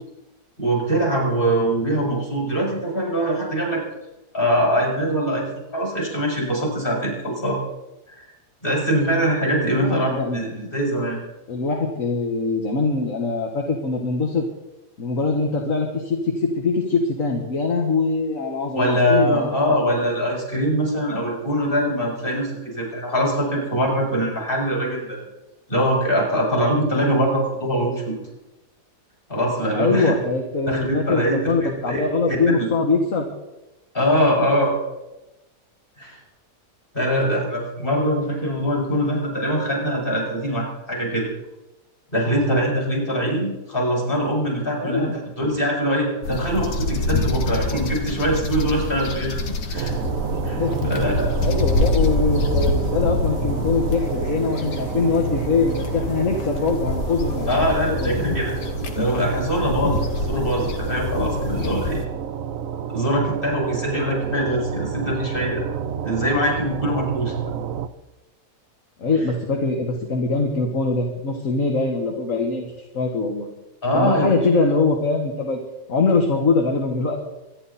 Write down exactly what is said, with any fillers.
وبتلعب و- وبيها ومبسوط. دلوقتي انت فاهم بقى، لو حد جاب لك آه ايباد ولا ايفون، خلاص قشطه ماشي، اتبسطت ساعتين خلصان. تحس ان فعلا الحاجات قيمتها راحت، م- فعلا. مش زي زمان. الواحد ك- زمان انا فاكر كنا بننبسط لمجرد ان انت طلع لك كيس شيبسي، كسبت فيه كيس شيبسي تاني، يا لهوي على العظمه، ولا ايه ده. اه ولا الايس كريم مثلا او البونو ده، لما بتلاقي نفسك كسبت. احنا خلاص، فاكر في مره كنا المحل الراجل ده اللي هو ك- طلع لكم الثلاجه بره وخدوها وامشوا انتوا. خلاص بقى اللي هو ايوه كانت، داخلين فاكر طالعين افتكرتك داخلين كنت عاملها غلط دي طالعين. ونصها بيكسب. اه اه. لا لا، ده احنا في مره، انا فاكر موضوع البونو ده، احنا تقريبا خدنا تلاتين واحد حاجه كده، داخلين طالعين داخلين طالعين، خلصنا له ام البتاع كلها اه. بتاعت الدولسي، عارف اللي هو ايه، ده تخيلوا بص التيكيتات لبكره، وجبت شويه ستوري دول اشتغل بيها. لا لا. ايوه لا، والزياده اصلا في الكون التكنيك هنا واحنا مش عارفين نودي فين، بس احنا هنكسب برضه هناخدهم. اه لا، ده كده كده، ده هو احنا الصوره باظت، الصوره باظت، انت فاهم، خلاص كده اللي هو ايه، زورك انتهى وبيسيح يقول لك كفايه دلوقتي، بس انت مفيش فايده، ازاي معاك كان كله محلوش. ايوه بس فاكر، بس كان بجنب التليفون ده نص جنيه باين ولا بربع جنيه مش فاكر والله. كان اه يا بحاجه باشا. كده اللي هو فاهم انت بقى، عمله مش موجوده غالبا دلوقتي.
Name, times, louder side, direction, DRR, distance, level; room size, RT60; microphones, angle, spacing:
voice 1, 0.6-3.8 4.3-7.6 8.1-8.3 8.6-11.2 18.7-25.3 25.7-28.2 29.3-30.1 30.7-32.0 32.6-32.7 33.9-34.8 36.0-36.2 36.9-41.3 42.1-49.4 49.7-49.9 50.4-50.6 50.9-51.3 57.5-58.5 59.0-60.0 60.3-62.0 62.9-65.6 66.0-67.3 73.8-74.3, equal, 30° left, -2 dB, 6.4 m, -23 dB
voice 2, 9.6-10.7 11.5-14.4 15.0-19.5 29.7-33.3 44.8-45.2 50.6-50.9 51.4-58.4 59.0-59.1 59.8-59.9 69.0-73.5 73.9-75.6 75.9-77.2, left 3 dB, 50° left, 2 dB, 2.0 m, -23 dB
sound 1, 46.2-62.1, left 2 dB, 90° left, 2.0 m, -26 dB
sound 2, 49.7-67.9, right 8 dB, 60° right, 1.0 m, -30 dB
25.5 x 10.5 x 4.3 m, 0.99 s
omnidirectional pair, 1.8 m